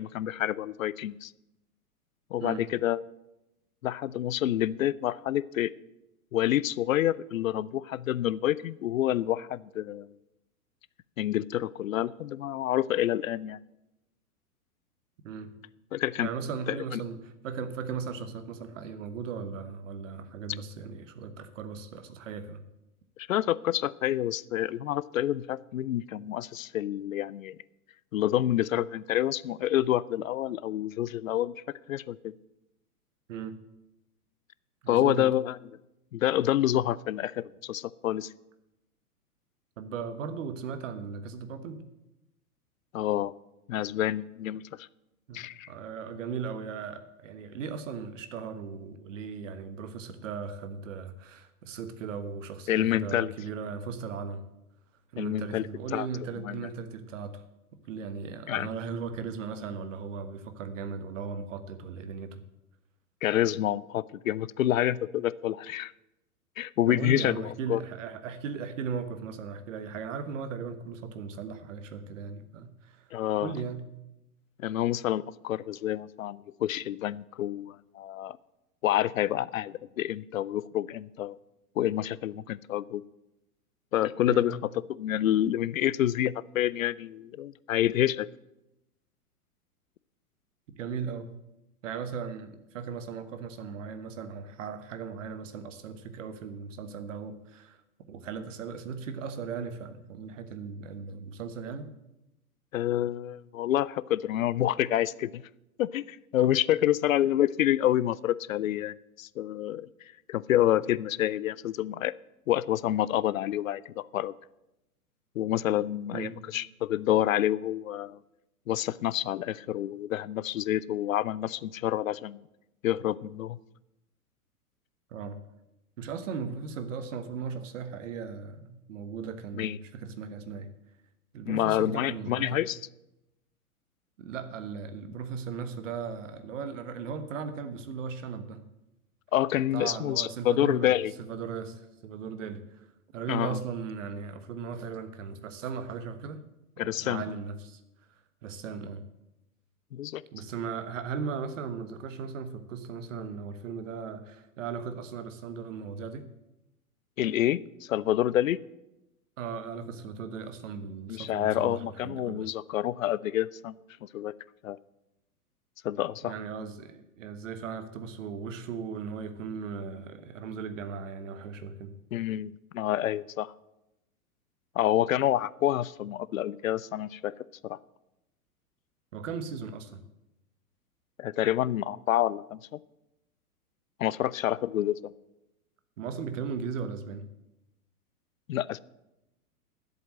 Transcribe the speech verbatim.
لما كان بيحارب الفايكنجز. وبعد مم. كده لحد ما وصل لبداية مرحلة وليد صغير اللي ربوه حد من الفايكنج، وهو اللي وحد آه، إنجلترا كلها لحد ما معروفة إلى الآن يعني. مم. فاكر يعني كان مثلا قولي تقريبا مثلا فاكر فاكر مثلا شخصيات مثلا حقيقية موجودة ولا ولا حاجات بس يعني شوية أفكار بس سطحية كده. مش عارف أفكار سطحية، بس اللي أنا عرفت تقريبا مش عارف مين اللي كان مؤسس ال- يعني اللي ضم إنجلترا، كان تقريبا اسمه إدوارد الأول أو جورج الأول، مش فاكر حاجة شبه كده. مم. فهو عظيم ده جدا. بقى ده ده اللي ظهر في الآخر المسلسل خالص. طب برضه سمعت عن كاسا دي بابل؟ اه اسباني جامد فشخ. آه، جميل أوي. يعني ليه أصلا اشتهر وليه يعني البروفيسور ده خد صيت كده وشخصية كده المنتاليتي كبيرة يعني في وسط العالم؟ المنتاليتي المنتاليتي قول لي بتاعته المنتاليتي مميزة. المنتاليتي بتاعته. قول لي يعني يعني هل هو كاريزما مثلا ولا هو بيفكر جامد ولا هو مخطط ولا ايه دنيته؟ كاريزما ومخطط جامد، كل حاجة انت تقدر تقول عليها طب قول لي يا وبيدهشك عم، احكي لي بأفكار. احكي لي احكي لي موقف مثلا، احكي لي اي حاجة. انا عارف ان هو تقريبا كله سطو مسلح وحاجات شوية كده يعني. قول لي اه يعني. ان هو مثلا افكار ازاي مثلا يخش البنك و... آه، وعارف هيبقى قاعد قد امتى ويخرج امتى، وايه المشاكل اللي ممكن تواجهه. فكل ده مم. بيخطط له من ال... من A to Z حرفيا يعني. هيدهشك. جميل أوي. يعني مثلا فاكر مثلا موقف مثلا معين مثلا أو ح- حاجة معينة مثلا أثرت فيك أوي في المسلسل ده و- وخلت سابت سابت فيك أثر يعني ف- من ناحية ال- المسلسل يعني. أه والله حق الدرامية والمخرج عايز كده. أنا مش فاكر بصراحة لأن بقى كتير قوي ما اتفرجتش عليه يعني، بس آه، كان في أكيد مشاهد يعني مسلسل مع- وقت مثلا ما اتقبض عليه وبعد كده خرج، ومثلا أيام ما مم. كانتش الشرطة بتدور عليه وهو وسخ نفسه على الآخر ودهن نفسه زيت وعمل نفسه مشرد عشان يهرب منهم. اه، مش أصلا البروفيسور ده أصلا المفروض إن هو شخصية حقيقية موجودة. كان مش مين؟ فاكر اسمها، كان اسمها إيه ما البروفيسور دي؟ ماني كان ماني كان هايست؟ لا، ال- البروفيسور نفسه ده اللي هو اللي هو القناع اللي كان بيسوق اللي هو الشنب ده، اه كان بتاع اللي اسمه هو سلفادور سلفادور دالي. سلفادور سلفادور دالي. الراجل ده اه اصلا يعني المفروض ان هو تقريبا كان رسام او حاجه شبه كده، او كرسام. عالم نفس. رسام اه. بالظبط. بس ما هل ما مثلا ما ذكرش مثلا في القصه مثلا او الفيلم ده ايه علاقه اصلا الرسام ده بالمواضيع دي؟ الايه سلفادور دالي؟ اه، إيه علاقه سلفادور دالي اصلا مش بالسطو عارف، اه المسلح ما والحاجات دي كانوا كلها؟ ذكروها قبل كده بس أنا مش متذكر فعلا. تصدق صح. يعني اه ازاي يعني ازاي فعلا اقتبسوا وشه ان هو يكون آه، رمز للجماعه يعني او حاجه شبه كده؟ امم اه ايوه صح. اه هو كانوا حكوها في مقابلة قبل كده بس انا مش فاكر بصراحة. هو كام سيزون اصلا؟ آه، تقريبا أربعة ولا خمسة. أنا ما اتفرجتش على آخر جزء ده. هم اصلا بيتكلموا انجليزي ولا اسباني؟ لا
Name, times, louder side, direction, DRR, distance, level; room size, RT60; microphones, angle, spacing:
voice 1, 0.0-1.3 2.3-3.0 3.8-5.7 6.3-10.1 11.2-13.6 15.9-16.3 16.7-17.0 23.2-27.5 28.1-31.5 31.9-32.3 34.9-35.6 36.1-38.3 42.9-43.3 43.7-44.9 45.3-45.7 52.7-53.3 55.2-56.1 56.3-56.7 58.5-58.7 63.2-65.9 66.6-67.8 73.1-73.5 74.6-78.4 78.8-81.4 81.8-83.0 83.9-88.3 102.7-105.4 105.8-109.9 110.3-112.1 112.5-114.3 115.4-118.2 118.7-122.4 122.8-123.6 129.6-129.8 131.4-132.8 139.3-141.1 143.3-143.6 146.8-147.2 149.9-150.2 157.2-158.6 161.1-163.7 164.0-164.3 164.6-164.8 165.8-166.3 172.1-173.5 174.8-177.3 177.6-177.8 181.2-182.8 184.0-185.1 188.5-188.8, left 12 dB, 60° left, 20 dB, 0.5 m, -28 dB
voice 2, 16.2-22.6 33.3-33.6 34.8-35.3 39.8-41.8 45.3-45.4 45.7-54.4 55.1-57.4 57.9-62.4 66.9-73.0 73.4-73.8 84.3-84.5 90.8-91.3 91.8-97.8 98.1-101.9 116.1-116.4 125.1-125.4 126.0-130.7 131.3-132.6 134.2-138.6 139.7-140.9 141.2-142.8 143.1-146.4 146.8-147.8 148.4-149.0 150.3-156.3 159.4-162.5 166.2-171.9 179.1-180.0 186.0-187.3, right 6 dB, 55° right, 10 dB, 1.4 m, -37 dB
11.0 x 7.9 x 7.6 m, 0.92 s
figure-of-eight pair, 110°, 46 cm